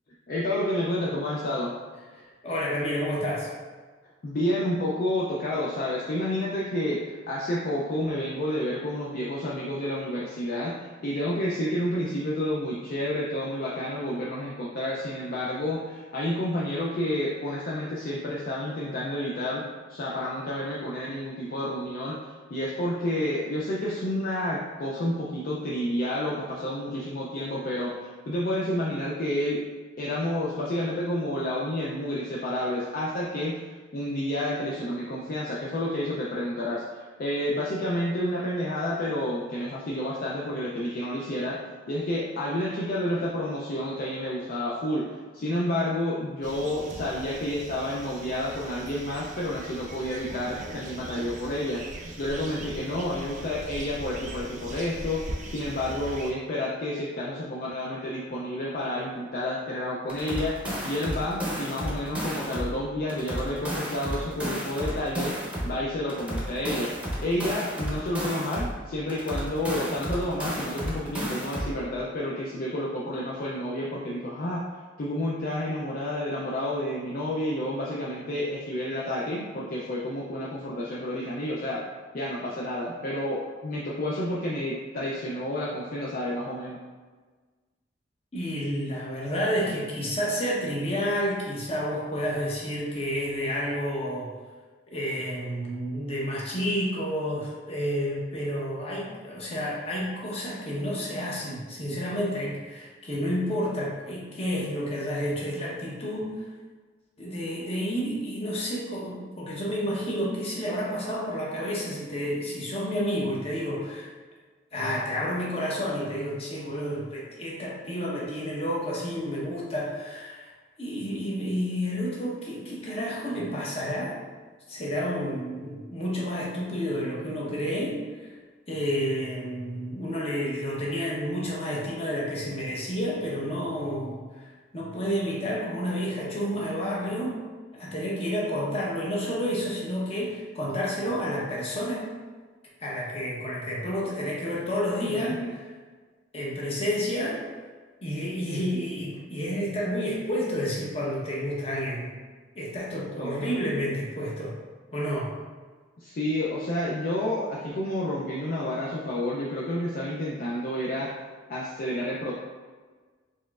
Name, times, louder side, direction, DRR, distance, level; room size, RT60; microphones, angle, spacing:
voice 1, 0.3-1.7 4.2-19.6 19.9-29.6 30.0-33.5 33.9-41.6 41.9-51.8 52.2-55.2 55.5-65.3 65.6-66.9 67.2-74.6 75.0-81.8 82.1-86.8 145.1-145.5 153.2-153.6 156.0-161.1 161.5-162.3, left 1 dB, 50° left, -5 dB, 0.4 m, -30 dB
voice 2, 2.1-3.5 88.3-94.3 94.9-106.5 107.2-114.1 114.7-120.5 120.8-124.2 124.7-128.3 128.7-137.4 137.7-142.1 142.8-145.7 146.3-147.4 148.0-152.1 152.5-154.6 154.9-155.3, equal, 35° left, -4 dB, 0.8 m, -30 dB
sound 1, 46.4-56.3, right 1 dB, 40° right, 0.4 m, -40 dB
sound 2, 60.1-62.8 63.1-65.8 66.1-68.8 69.1-71.8, equal, 5° right, 0.7 m, -32 dB
4.2 x 3.1 x 2.4 m, 1.4 s
head